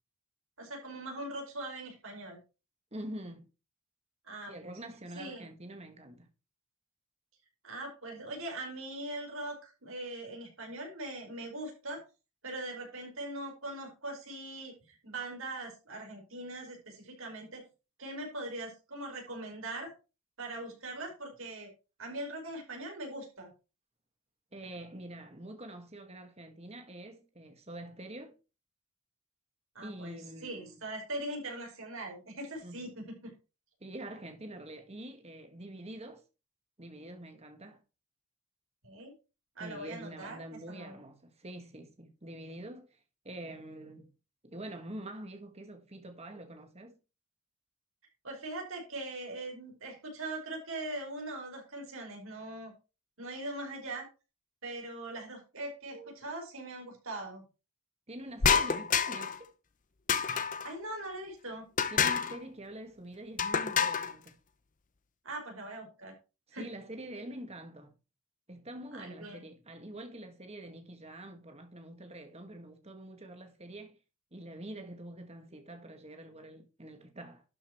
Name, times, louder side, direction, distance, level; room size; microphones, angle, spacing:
voice 1, 0.6-2.4 4.2-4.7 5.1-5.5 7.6-12.0 12.4-17.6 18.0-19.9 20.4-21.7 22.0-23.5 29.7-33.0 38.8-39.1 39.5-40.4 40.7-41.0 48.2-52.7 53.2-54.1 54.6-57.4 60.6-61.7 65.2-66.1 66.5-66.7 68.9-69.4, right 2 dB, 65° right, 5.1 m, -41 dB
voice 2, 2.9-3.5 4.5-6.3 24.5-28.3 29.8-30.8 32.6-32.8 33.8-36.2 36.8-37.8 39.6-43.0 43.2-44.1 44.4-47.0 58.1-59.5 61.9-64.4 66.6-67.9 68.5-73.9 74.3-77.4, right 1 dB, 30° right, 1.9 m, -45 dB
sound 1, 58.4-59.4 60.1-60.7 61.8-62.4 63.4-64.1, left 6 dB, 35° left, 0.7 m, -28 dB
12.0 x 5.6 x 4.6 m
head